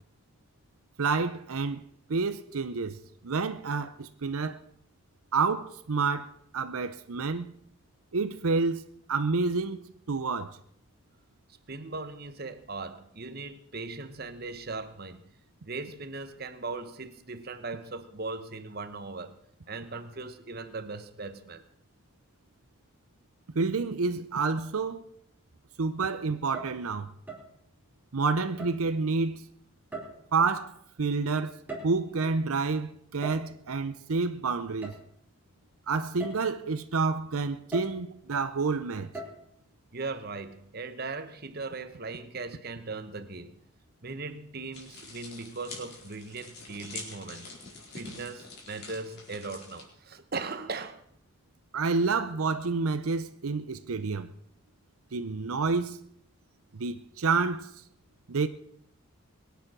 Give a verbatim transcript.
flight and pace changes. When a spinner outsmarts a batsman, it feels amazing to watch. Spin bowling is a art. You need patience and a sharp mind. Great spinners can bowl six different types of balls in one over and confuse even the best batsmen. Fielding is also super important now. Modern cricket needs fast fielders who can drive, catch, and save boundaries. A single stop can change the whole match. You are right. A direct hit or a flying catch can turn the game. Many teams win because of brilliant fielding moments. Fitness matters a lot now. I love watching matches in stadium. The noise, the chants, they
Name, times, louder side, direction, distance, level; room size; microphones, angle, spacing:
voice 1, 1.0-1.8 2.1-4.6 5.3-7.5 8.1-10.6 23.5-25.1 25.8-27.1 28.1-29.5 30.3-34.9 35.9-39.1 51.7-54.3 55.1-56.0 56.7-57.8 58.3-58.5, right 4 dB, 80° right, 0.7 m, -29 dB
voice 2, 11.7-15.2 15.6-19.4 19.7-21.6 39.9-43.6 44.0-47.5 47.9-51.0, right 3 dB, 45° right, 1.1 m, -39 dB
sound 1, 26.4-26.9 27.3-27.6 28.6-28.9 29.9-30.4 31.5-32.2 33.2-33.6 34.8-35.0 35.5-35.6 36.2-36.5 37.7-38.1 39.1-39.4, right 2 dB, 10° right, 3.5 m, -40 dB
sound 2, 44.7-49.8, left 3 dB, 50° left, 4.6 m, -45 dB
22.0 x 9.2 x 6.1 m
head